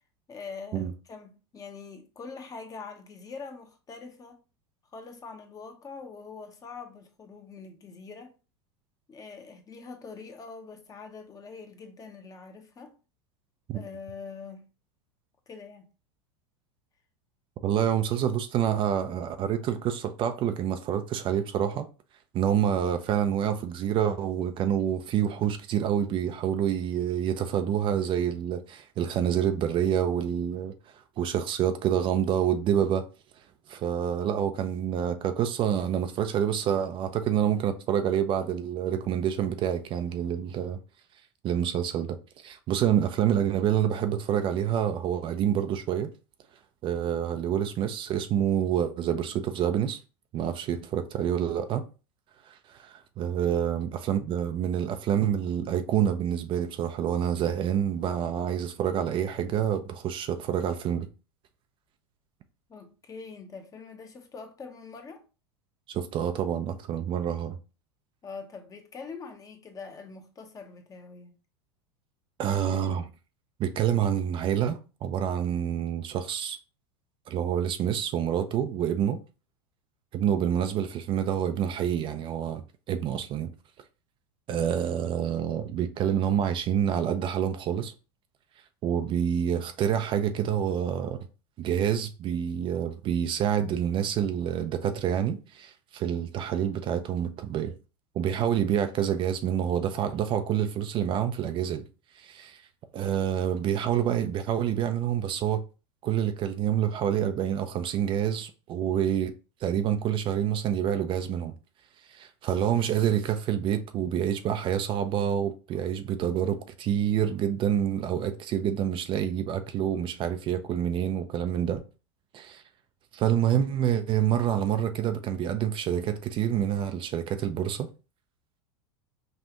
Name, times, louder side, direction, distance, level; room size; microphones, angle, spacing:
voice 1, 0.3-4.4 4.9-8.3 9.1-12.9 13.7-14.7 15.5-15.9 53.5-53.6 62.7-65.2 68.2-71.3, left 4 dB, 25° left, 0.9 m, -44 dB
voice 2, 17.6-21.9 22.3-33.1 33.7-40.8 41.4-46.1 46.8-50.0 50.3-51.9 52.5-61.1 65.9-67.6 72.4-73.1 73.6-76.6 77.3-79.2 80.1-82.6 82.9-83.5 84.5-87.9 88.8-91.3 91.6-97.7 98.1-101.8 102.2-102.6 102.9-105.6 106.0-109.3 109.6-111.5 112.1-121.8 122.3-122.6 123.1-127.9, right 9 dB, 35° right, 0.5 m, -27 dB
5.4 x 2.4 x 3.0 m
hypercardioid pair, 105°, 14 cm